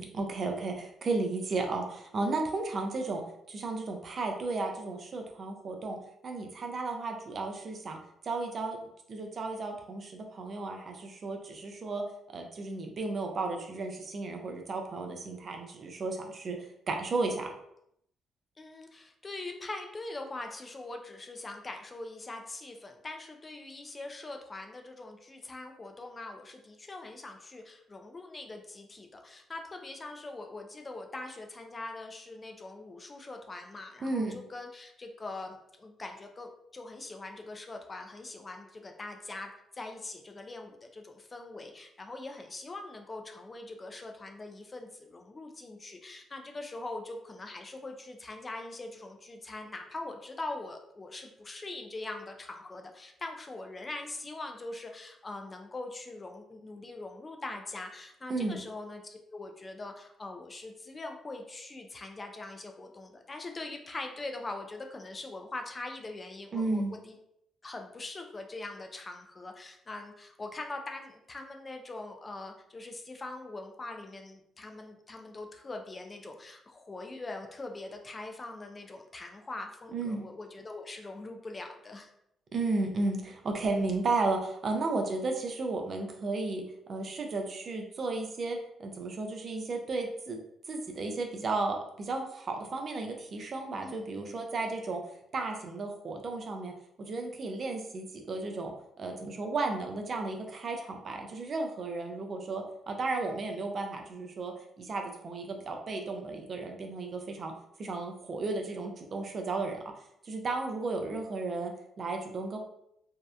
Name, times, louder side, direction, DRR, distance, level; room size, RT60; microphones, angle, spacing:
voice 1, 0.0-6.0 6.2-8.0 8.2-8.8 9.1-16.6 16.9-17.5 34.0-34.4 58.3-58.6 66.5-67.0 79.9-80.3 82.5-86.6 86.9-90.4 90.7-95.0 95.3-96.7 97.1-107.5 107.8-109.8 110.2-111.7 112.0-112.6, right 3 dB, 45° right, 3 dB, 0.4 m, -34 dB
voice 2, 18.6-67.2 67.6-82.1 93.8-94.4, left 2 dB, 30° left, 4 dB, 0.3 m, -42 dB
2.6 x 2.0 x 2.3 m, 0.76 s
cardioid pair, 90°, 0 cm